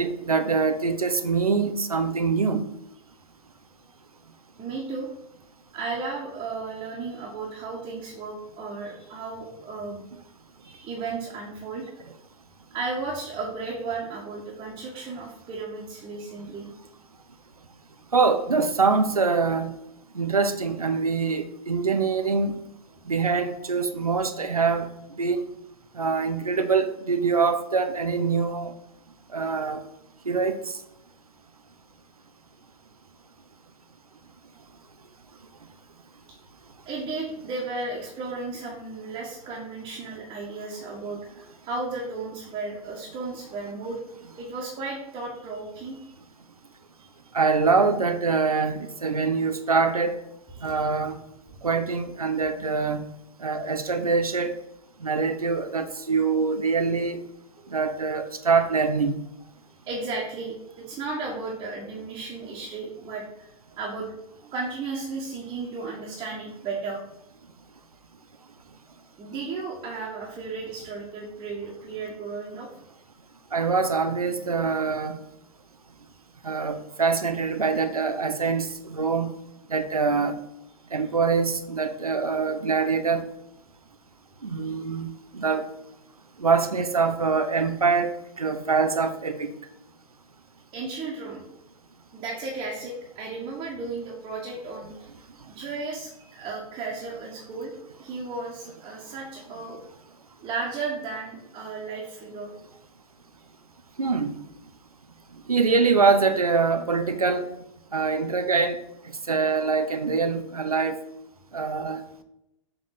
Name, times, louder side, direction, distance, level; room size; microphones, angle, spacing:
voice 1, 0.0-2.6 18.1-19.7 20.1-22.6 23.1-24.9 25.2-25.4 26.0-28.7 29.3-29.8 30.3-30.8 47.3-50.2 50.6-51.2 51.6-53.1 53.4-54.6 55.0-57.2 57.7-59.2 73.5-75.2 76.4-79.3 79.7-80.4 80.9-83.3 84.4-85.7 86.4-89.5 104.0-104.4 105.5-107.5 107.9-108.8 109.3-111.0 111.5-112.0, right 4 dB, 90° right, 0.5 m, -24 dB
voice 2, 4.6-5.1 5.7-10.0 10.6-11.9 12.7-16.7 36.8-44.0 44.4-46.1 47.0-47.1 50.6-50.9 57.5-57.7 59.9-67.0 69.2-72.7 84.5-84.7 90.7-91.4 92.1-95.1 95.5-97.7 98.0-99.8 100.4-102.5, right 3 dB, 25° right, 1.5 m, -34 dB
7.7 x 3.6 x 4.0 m
figure-of-eight pair, 100°, 18 cm